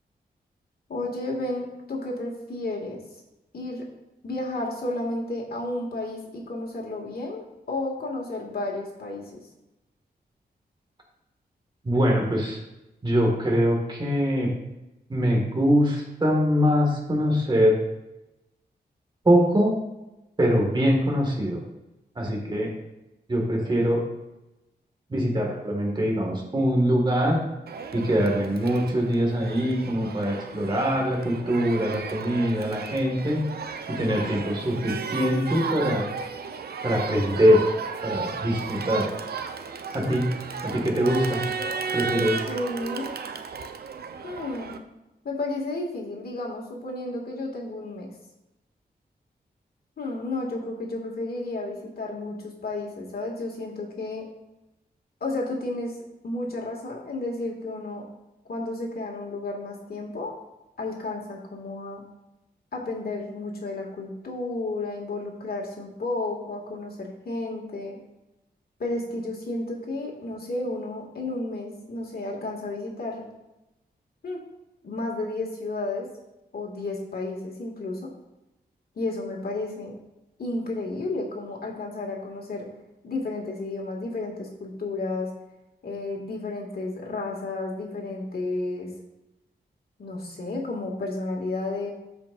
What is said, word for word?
Oye, ven, ¿tú qué prefieres? ¿Ir viajar solamente a un país y conocerlo bien o conocer varios países? Bueno, pues yo creo que me gusta más conocer poco, pero bien conocido. Así que yo prefiero visitar solamente, digamos, un lugar y quedarme muchos días ahí como para explorar la cultura, la comida, la gente y tener tiempo suficiente para, para aprender, para disfrutar. ¿A ti? ¿A ti qué te gusta? ¿Prefieres? Ok. Hmm, Me parece difícil, digamos, suponiendo que yo tengo un mes. Hmm, no, yo creo que yo preferiría visitar muchos países, ¿sabes? Yo siento que, o sea, tú tienes mucha razón en decir que uno, cuando se queda en un lugar más tiempo, alcanza como a aprender mucho de la cultura, a involucrarse un poco, a conocer gente. Pero es que yo siento que, no sé, uno en un mes, no sé, alcanza a visitar mm, más de diez ciudades o diez países incluso. Y eso me parece increíble, como alcanzar a conocer diferentes idiomas, diferentes culturas, eh, diferentes razas, diferentes, no sé, como personalidades.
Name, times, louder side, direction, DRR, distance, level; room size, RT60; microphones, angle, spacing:
voice 1, 0.9-3.0 3.5-3.8 4.2-9.3 42.1-43.1 44.2-44.8 45.2-48.1 50.0-54.2 55.2-56.0 56.2-58.0 58.5-60.3 60.8-62.0 62.7-68.0 68.8-73.3 74.2-74.4 74.8-76.1 76.5-78.1 79.0-79.9 80.4-82.7 83.0-85.3 85.8-88.9 90.0-91.9, left 2 dB, 65° left, -1 dB, 1.9 m, -32 dB
voice 2, 11.8-12.6 13.0-14.5 15.1-17.8 19.2-19.8 20.4-21.6 22.1-22.7 23.3-24.0 25.1-27.4 27.9-33.4 33.9-36.1 36.8-37.6 38.0-39.1 39.9-40.3 40.6-41.4 41.9-42.4, equal, 25° right, -1 dB, 1.7 m, -23 dB
Crowd, 27.7-44.8, right 6 dB, 65° right, 0.6 m, -34 dB
13.5 x 5.2 x 2.5 m, 0.96 s
wide cardioid pair, 95°, 17 cm